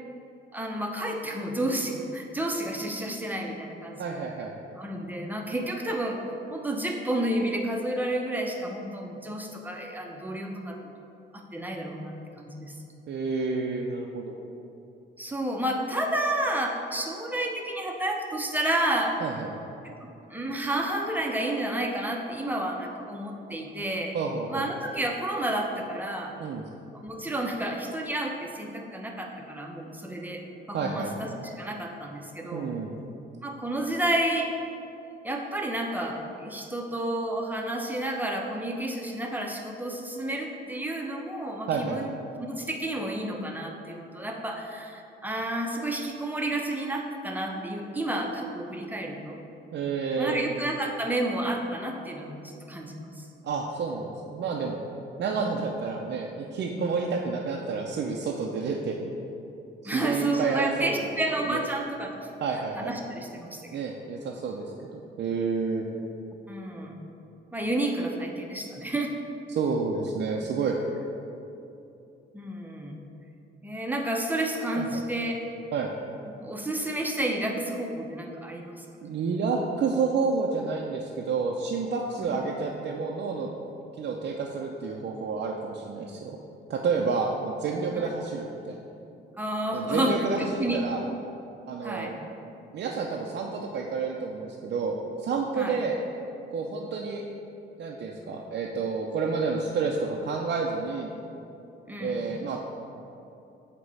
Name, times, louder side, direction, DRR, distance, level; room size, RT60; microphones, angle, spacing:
voice 1, 0.5-4.2 4.8-6.2 6.5-10.8 11.3-12.7 15.2-19.1 19.8-20.0 20.3-24.2 24.5-26.3 27.0-30.4 30.7-32.7 33.4-34.5 35.2-42.1 42.4-49.4 50.2-53.3 59.8-62.3 62.7-63.6 66.5-67.0 67.5-69.1 72.3-72.9 73.6-75.3 76.4-78.8 82.2-82.4 88.0-88.1 89.4-90.8 91.8-92.1 95.6-95.8 101.9-102.3, right 1 dB, 10° right, 1 dB, 0.8 m, -30 dB
voice 2, 4.0-4.5 13.1-14.3 19.2-19.5 24.1-24.7 26.4-26.6 30.7-31.1 32.5-32.9 41.7-42.0 49.7-50.4 53.4-54.8 55.2-59.0 59.8-61.0 61.5-61.6 62.4-62.9 63.7-65.8 69.5-70.8 74.8-75.0 75.7-75.9 79.0-83.5 84.0-86.4 86.7-88.8 89.7-91.0 91.7-92.1 92.7-96.0 96.5-97.2 97.8-101.1 102.0-102.6, right 4 dB, 60° right, -1 dB, 0.6 m, -29 dB
7.8 x 3.0 x 5.4 m, 2.8 s
cardioid pair, 90°, 20 cm